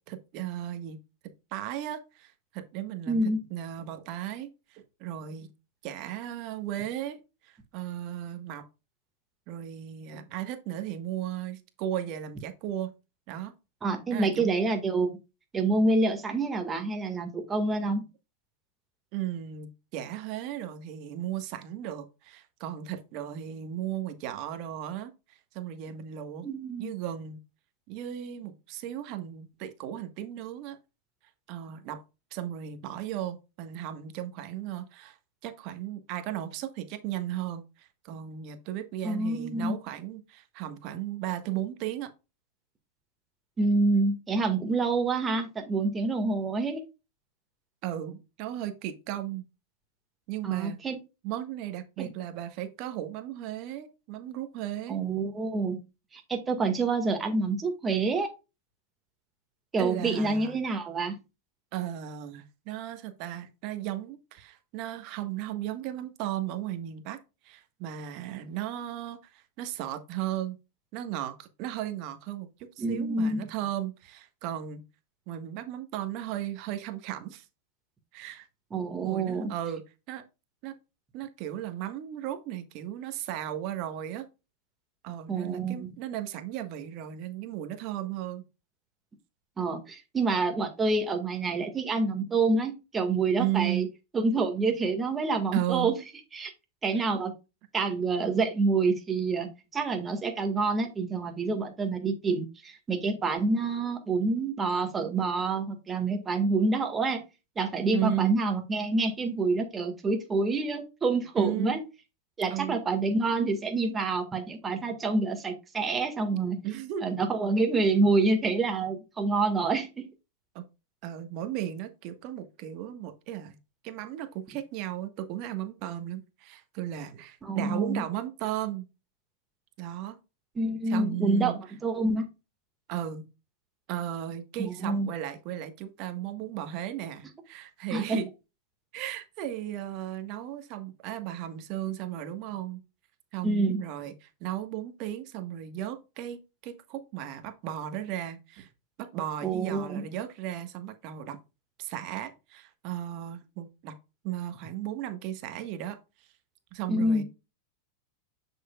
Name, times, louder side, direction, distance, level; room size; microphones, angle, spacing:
voice 1, 0.1-1.0 1.5-5.5 5.8-8.7 9.5-12.9 13.3-13.5 14.1-14.5 19.1-26.5 26.8-27.4 27.9-30.8 31.5-32.0 32.3-35.2 35.4-42.1 47.8-49.4 50.3-50.8 51.2-55.0 59.8-60.6 61.7-67.2 67.4-70.6 70.9-74.8 75.3-77.5 78.1-78.5 79.0-79.8 80.1-80.2 80.6-80.7 81.1-84.3 85.0-88.4 93.4-93.9 95.5-95.9 107.9-108.3 111.4-111.8 112.5-112.8 116.6-117.1 120.5-120.7 121.0-123.6 123.8-128.9 129.8-130.2 130.9-131.6 132.9-133.3 133.9-138.3 138.9-142.8 143.3-148.7 149.0-151.4 151.8-154.0 154.2-156.3 156.7-157.2, right 12 dB, 50° right, 1.5 m, -35 dB
voice 2, 3.1-3.4 13.8-15.2 15.5-18.0 26.4-26.9 39.0-39.8 43.6-46.8 50.4-51.0 52.0-52.1 54.9-55.8 56.1-58.3 59.7-61.1 72.8-73.5 78.7-79.5 85.3-85.9 89.6-93.9 94.1-95.9 96.3-96.5 96.8-97.3 97.7-107.2 107.5-111.8 112.4-116.6 117.0-119.9 127.4-128.0 130.5-132.3 134.6-135.1 137.9-138.2 143.4-143.8 149.4-150.0 156.9-157.2, right 3 dB, 20° right, 1.9 m, -27 dB
7.8 x 6.3 x 2.4 m
hypercardioid pair, 115°, 0 cm